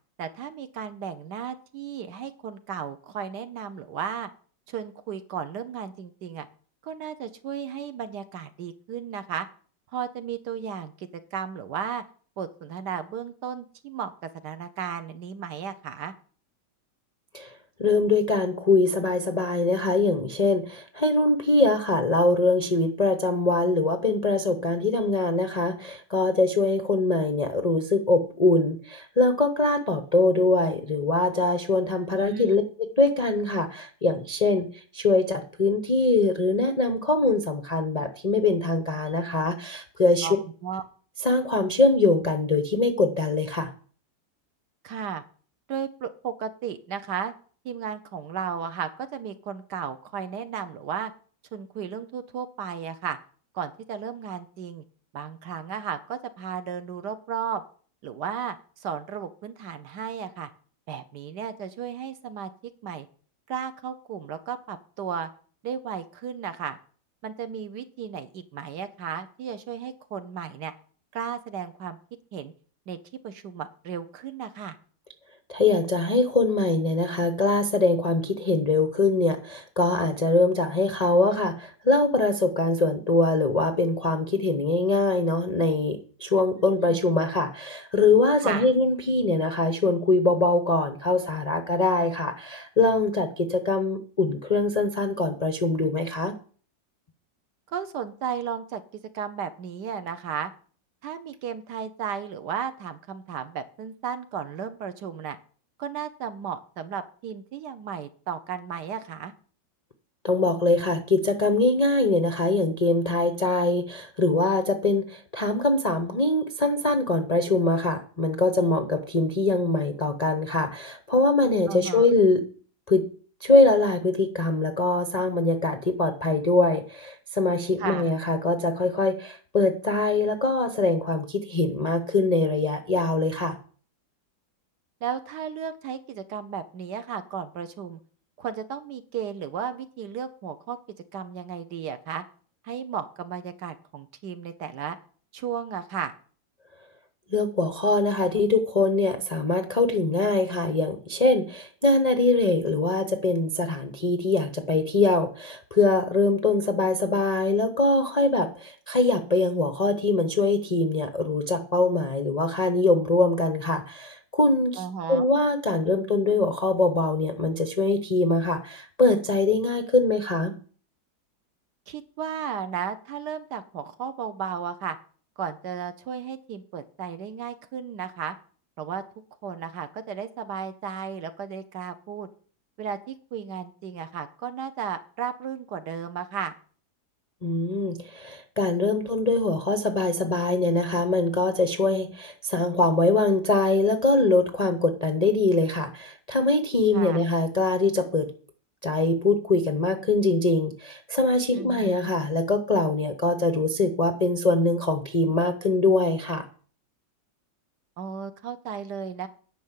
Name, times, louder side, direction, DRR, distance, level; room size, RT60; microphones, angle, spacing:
voice 1, 0.2-4.3 4.7-6.5 6.8-9.5 9.9-12.0 12.4-16.1 32.1-32.6 40.2-40.8 44.8-45.2 45.7-47.3 47.6-51.1 51.5-53.2 53.5-54.8 55.1-57.6 58.0-60.5 60.9-62.5 62.8-63.1 63.5-65.3 65.6-66.8 67.2-70.7 71.1-72.0 72.3-72.5 72.9-73.0 73.2-74.8 86.9-87.0 88.4-88.7 97.7-98.8 99.1-100.5 101.0-105.4 105.8-109.3 121.7-122.1 127.8-128.1 135.0-138.0 138.4-140.8 141.1-142.2 142.6-145.0 145.3-146.1 164.8-165.2 171.9-175.0 175.4-178.3 178.8-179.0 179.4-182.3 182.8-186.5 196.9-197.2 201.5-202.1 208.0-209.3, right 7 dB, 65° right, 11 dB, 1.3 m, -34 dB
voice 2, 17.3-40.3 41.2-43.7 75.5-96.3 110.2-122.4 122.9-123.1 123.4-133.6 147.3-170.5 187.4-198.3 198.8-206.5, left 2 dB, 60° left, 7 dB, 0.4 m, -23 dB
10.5 x 6.1 x 7.3 m, 0.43 s
omnidirectional pair, 2.1 m